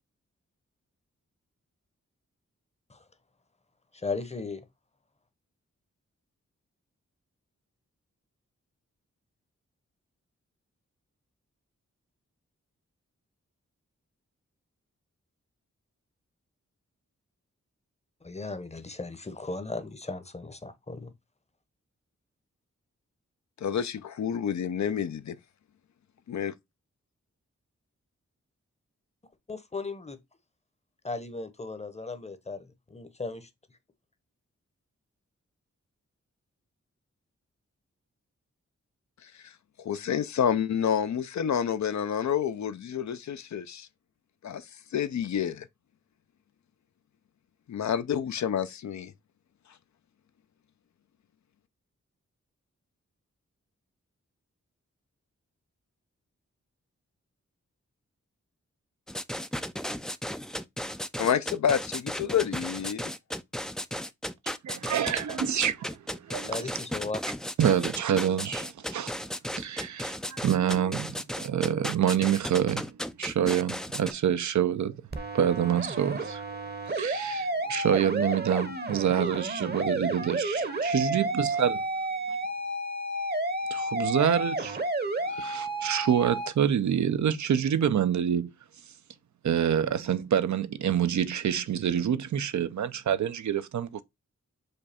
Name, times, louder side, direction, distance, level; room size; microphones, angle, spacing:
voice 1, 3.9-4.6 18.2-21.1 29.5-30.2 31.0-33.5 66.5-67.2, left 3 dB, 20° left, 0.8 m, -36 dB
voice 2, 23.6-25.4 26.3-26.5 39.2-39.5 39.8-43.9 44.4-45.7 47.7-49.1 61.2-63.1, left 8 dB, 70° left, 0.5 m, -29 dB
sound 1, 59.1-74.1, equal, ahead, 0.3 m, -35 dB
voice 3, 64.6-66.7 67.6-69.1 69.6-71.1 71.4-75.0 75.3-76.4 76.9-80.4 80.8-81.8 83.7-84.8 85.3-88.5 89.4-94.0, right 9 dB, 75° right, 0.5 m, -27 dB
sound 2, 75.1-86.5, right 2 dB, 35° right, 0.8 m, -31 dB
5.2 x 2.3 x 4.2 m
cardioid pair, 55°, 29 cm